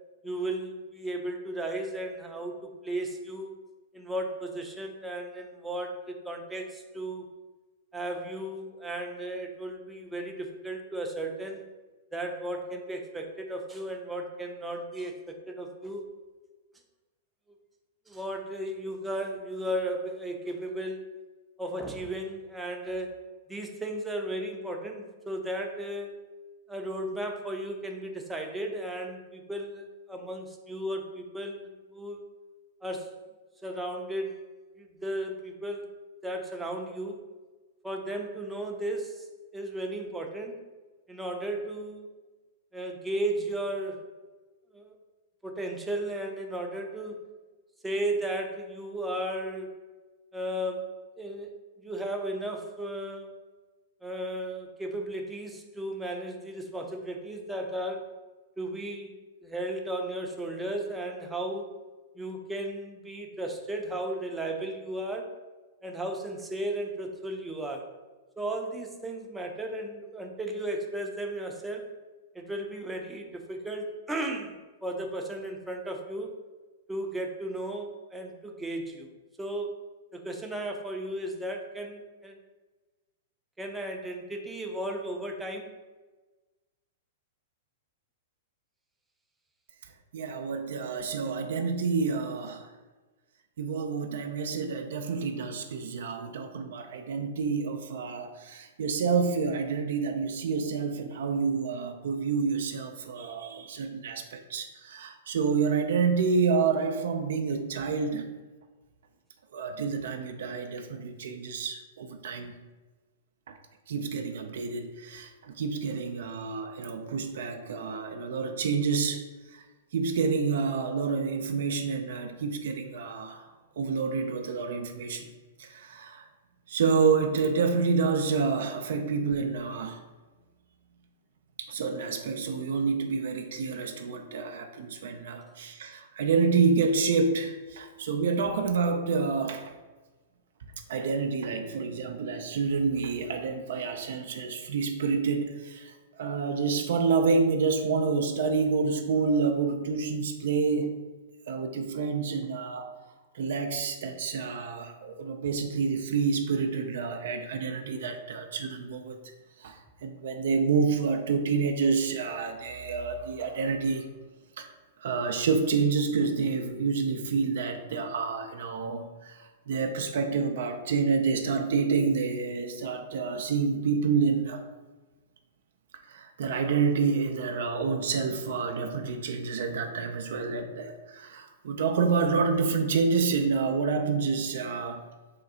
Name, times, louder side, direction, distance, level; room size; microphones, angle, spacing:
voice 1, 0.2-3.5 3.9-7.3 7.9-11.6 12.1-16.1 18.1-21.1 21.6-23.2 23.5-26.1 26.7-32.2 32.8-33.2 33.6-34.4 34.8-35.8 36.2-37.2 37.8-39.3 39.5-40.6 41.1-42.1 42.7-44.1 44.7-44.9 45.4-47.2 47.8-49.8 50.3-51.5 51.8-53.4 54.0-58.1 58.6-59.2 59.4-61.7 62.2-65.4 65.8-67.9 68.4-71.9 72.3-76.3 76.9-79.1 79.4-79.8 80.1-82.4 83.6-85.8, right 1 dB, 10° right, 0.5 m, -35 dB
voice 2, 90.1-92.7 93.6-108.3 109.5-112.6 113.5-113.6 113.9-119.2 119.5-119.6 119.9-123.5 123.8-125.3 125.6-126.3 126.7-130.0 131.6-139.7 140.9-151.0 151.5-152.9 153.3-159.2 159.6-164.1 164.6-164.7 165.0-174.7 176.1-185.1, right 5 dB, 65° right, 0.3 m, -28 dB
3.6 x 2.3 x 3.8 m
hypercardioid pair, 110°, 0 cm